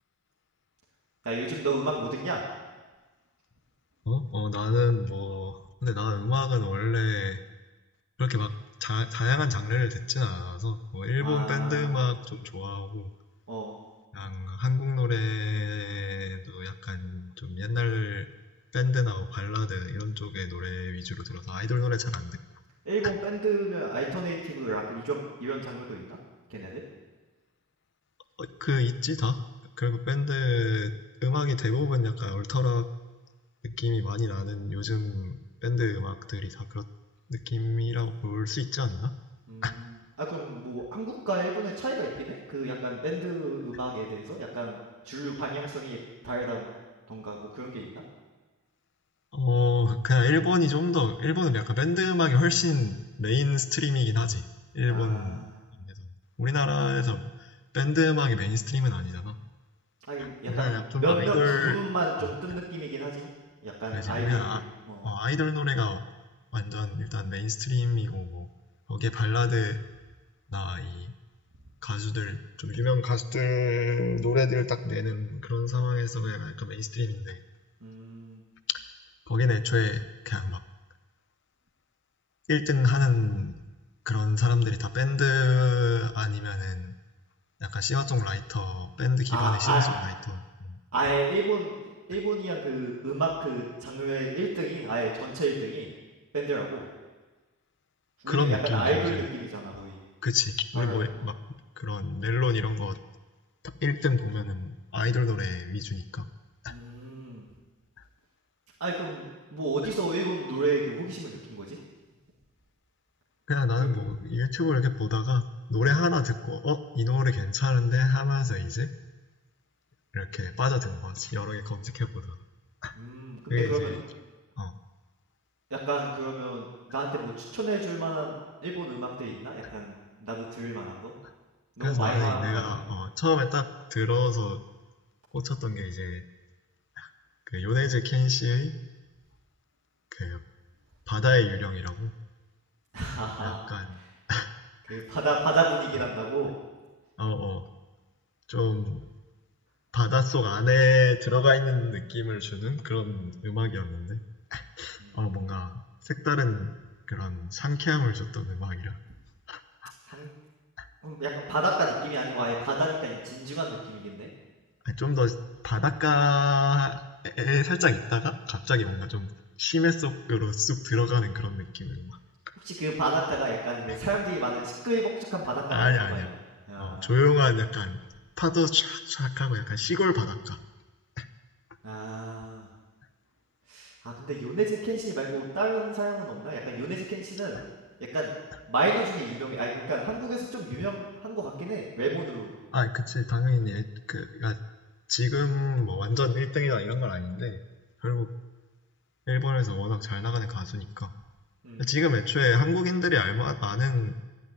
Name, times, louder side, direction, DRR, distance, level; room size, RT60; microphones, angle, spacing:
voice 1, 1.3-2.4 11.2-12.0 13.5-13.7 22.9-26.2 26.5-26.8 39.5-39.7 40.2-44.8 45.1-46.0 46.2-46.7 47.1-48.0 54.8-55.4 60.1-63.3 63.6-65.0 77.8-78.4 89.3-89.8 90.9-95.9 96.3-96.8 98.2-100.0 100.8-101.0 106.7-107.4 108.8-111.8 113.8-113.9 115.8-115.9 123.0-123.9 125.7-128.4 128.6-129.9 130.2-131.1 131.8-132.8 142.9-143.6 144.0-144.1 144.9-146.5 155.0-155.2 160.1-160.3 161.0-164.3 172.6-176.2 176.7-177.1 181.8-182.7 183.7-187.6 188.1-188.3 188.7-192.5 201.6-201.9, right 2 dB, 80° right, -4 dB, 2.1 m, -31 dB
voice 2, 4.1-7.4 8.2-8.5 8.8-13.1 14.1-18.3 18.7-22.4 28.4-29.4 29.8-30.9 31.2-32.9 33.6-36.9 37.3-39.2 39.6-39.7 49.3-54.4 54.7-55.4 56.4-57.2 57.7-59.4 60.2-61.8 63.9-64.6 65.0-66.0 66.5-68.5 68.9-69.8 70.5-71.1 71.8-77.4 79.3-80.6 82.5-83.5 84.1-86.9 87.6-90.4 98.3-99.2 100.2-101.4 101.8-103.0 103.8-106.2 106.6-106.7 109.8-109.9 113.5-118.9 120.1-122.3 122.8-122.9 123.5-124.0 124.6-124.7 131.8-134.6 135.3-136.2 137.0-137.1 137.5-138.7 140.1-140.4 141.1-142.1 143.4-144.0 144.3-144.5 144.9-145.0 147.2-147.6 148.5-149.0 149.9-154.2 154.5-156.7 157.1-159.0 159.5-160.2 160.8-160.9 164.8-165.4 165.6-169.3 169.6-172.2 173.9-174.0 175.7-176.3 176.8-178.0 178.4-180.6 181.2-181.3 187.5-187.6 192.7-194.6 195.1-197.6 198.0-198.3 199.3-201.1 201.8-204.2, left 4 dB, 55° left, 12 dB, 0.8 m, -27 dB
13.0 x 9.6 x 9.6 m, 1.2 s
head